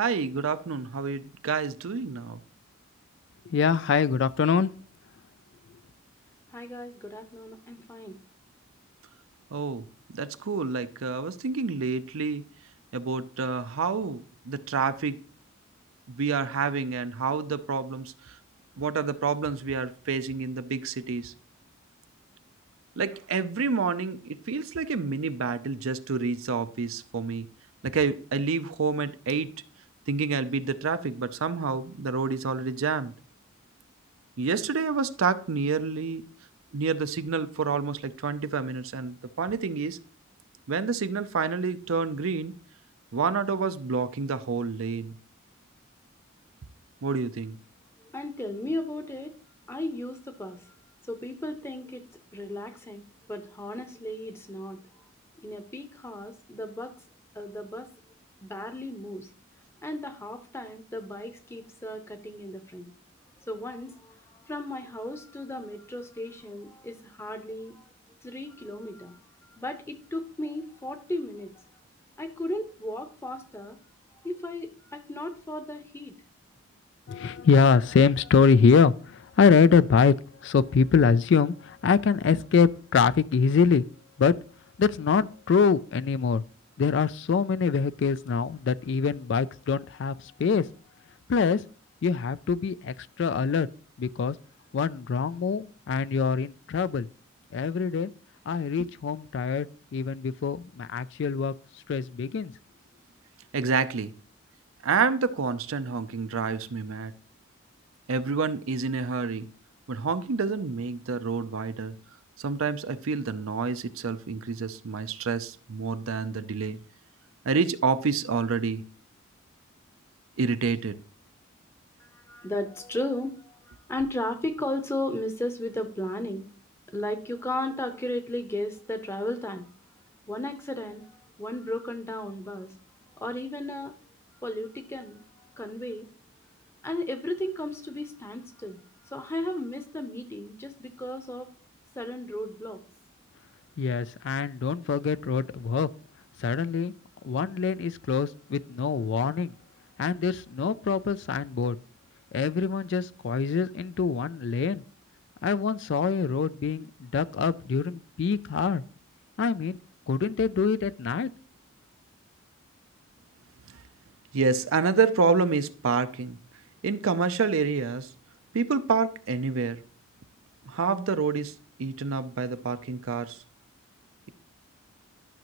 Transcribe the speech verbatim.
Hi, good afternoon. How are you guys doing now? Yeah, hi, good afternoon. Hi guys, good afternoon. I'm fine. Oh, that's cool. Like, uh, I was thinking lately about uh, how the traffic we are having and how the problems, what are the problems we are facing in the big cities. Like, every morning, it feels like a mini battle just to reach the office for me. Like, I, I leave home at eight thinking I'll beat the traffic, but somehow the road is already jammed. Yesterday I was stuck nearly near the signal for almost like twenty-five minutes, and the funny thing is when the signal finally turned green, one auto was blocking the whole lane. What do you think? And tell me about it. I use the bus. So people think it's relaxing, but honestly it's not. In a peak hours, the bus uh, the bus barely moves, and the half time the bikes keeps uh, cutting in the front. So once from my house to the metro station is hardly three kilometer, but it took me forty minutes. I couldn't walk faster if I if not for the heat. Yeah, same story here. I ride a bike, so people assume I can escape traffic easily. But that's not true anymore. There are so many vehicles now that even bikes don't have space. Plus, you have to be extra alert because one wrong move and you're in trouble. Every day, I reach home tired even before my actual work stress begins. Exactly. And the constant honking drives me mad. Everyone is in a hurry, but honking doesn't make the road wider. Sometimes I feel the noise itself increases my stress more than the delay. I reach office already irritated. That's true. And traffic also messes with the planning. Like you can't accurately guess the travel time. One accident, one broken down bus, or even a political convey, and everything comes to be standstill. So I have missed the meeting just because of sudden roadblocks. Yes, and don't forget road work. Suddenly, one lane is closed with no warning, and there's no proper signboard. Everyone just squeezes into one lane. I once saw a road being dug up during peak hour. I mean, couldn't they do it at night? Yes, another problem is parking. In commercial areas, people park anywhere. Half the road is eaten up by the parking cars.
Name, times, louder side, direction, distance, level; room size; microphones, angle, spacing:
voice 1, 0.0-2.4 9.5-9.8 10.1-12.4 12.9-15.2 16.1-18.4 18.8-21.3 23.0-27.5 27.8-29.5 30.1-33.1 34.4-36.2 36.7-40.0 40.7-42.5 43.1-45.1 47.0-47.6 98.8-98.9 103.5-104.1 104.8-107.1 108.1-109.5 109.9-111.9 112.4-116.8 117.5-118.8 120.4-121.0 164.3-166.4 166.8-168.1 168.5-169.8 170.7-171.5 171.8-173.4, right 5 dB, 90° right, 0.6 m, -28 dB
voice 2, 3.5-4.7 77.1-80.1 80.4-83.8 84.2-84.3 84.8-86.4 86.8-90.7 91.3-91.6 92.0-93.7 94.0-94.4 94.7-97.1 97.5-98.1 98.5-101.5 101.9-102.5 143.8-145.9 146.4-146.9 147.2-149.5 150.0-151.8 152.3-154.8 155.4-158.8 159.4-159.8 160.1-161.3, left 5 dB, 60° left, 0.3 m, -24 dB
voice 3, 6.5-8.2 48.0-49.3 49.7-50.7 51.1-52.1 52.3-54.8 55.4-57.0 57.3-57.9 58.4-59.3 59.8-62.9 63.5-67.9 68.2-69.2 69.5-71.6 72.2-73.8 74.2-76.2 122.0-126.5 126.9-129.7 130.3-132.7 133.2-133.9 134.4-136.1 136.8-138.8 139.1-141.5 142.0-142.8, left 1 dB, 10° left, 0.8 m, -35 dB
12.0 x 6.2 x 3.0 m
head